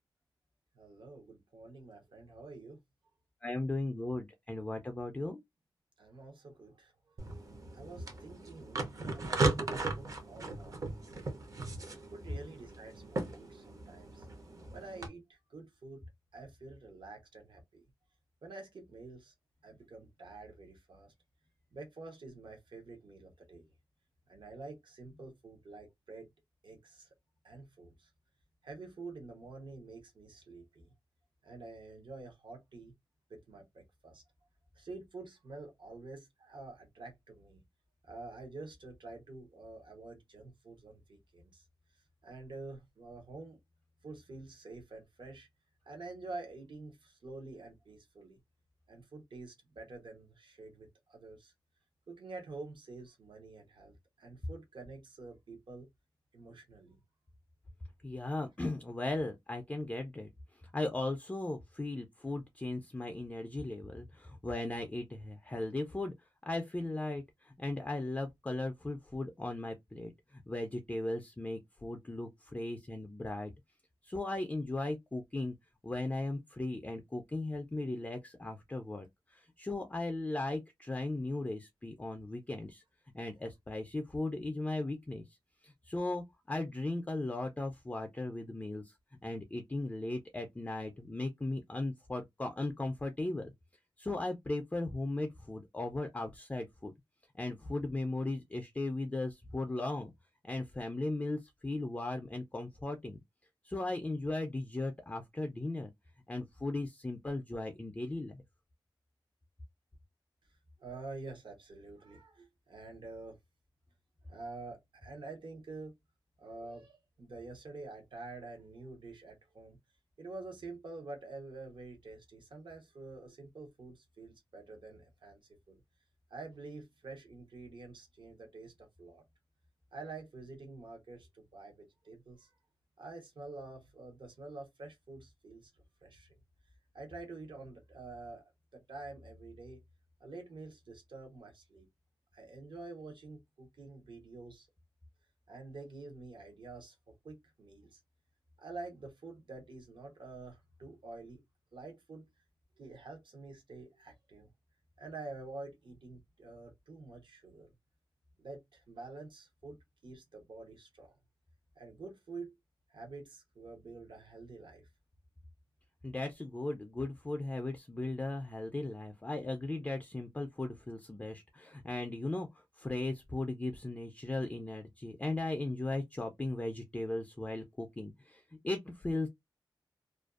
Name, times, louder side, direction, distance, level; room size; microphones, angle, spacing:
voice 1, 0.7-2.8 6.0-7.2 7.7-11.4 12.1-14.3 14.7-16.0 16.3-17.8 18.4-19.3 19.6-21.1 21.7-23.7 24.3-26.3 26.6-27.1 27.4-28.1 28.6-30.9 31.4-32.9 33.3-34.2 34.7-37.6 38.0-41.6 42.2-43.6 44.0-45.5 45.8-48.4 48.9-51.5 52.1-55.9 56.3-57.0 110.8-113.4 114.3-116.0 116.4-119.8 120.2-125.4 125.7-125.8 126.3-129.2 129.9-132.5 133.0-136.3 136.9-138.4 138.7-139.8 140.2-141.9 142.3-144.7 145.5-148.0 148.6-151.4 151.7-152.3 152.8-154.5 155.0-157.7 158.4-161.1 161.8-162.5 162.9-164.9, right 3 dB, 65° right, 0.8 m, -48 dB
voice 2, 3.4-5.4 58.0-60.3 60.7-66.1 66.5-73.5 74.0-75.5 75.8-79.1 79.3-82.8 83.1-85.2 85.6-88.9 89.2-93.5 94.0-96.9 97.4-100.1 100.5-103.2 103.6-105.9 106.3-108.4 166.0-172.5 172.8-179.3, left 2 dB, 15° left, 0.3 m, -37 dB
sound 1, 7.2-15.1, right 2 dB, 40° right, 0.5 m, -37 dB
2.5 x 2.2 x 2.3 m
wide cardioid pair, 140°, 9 cm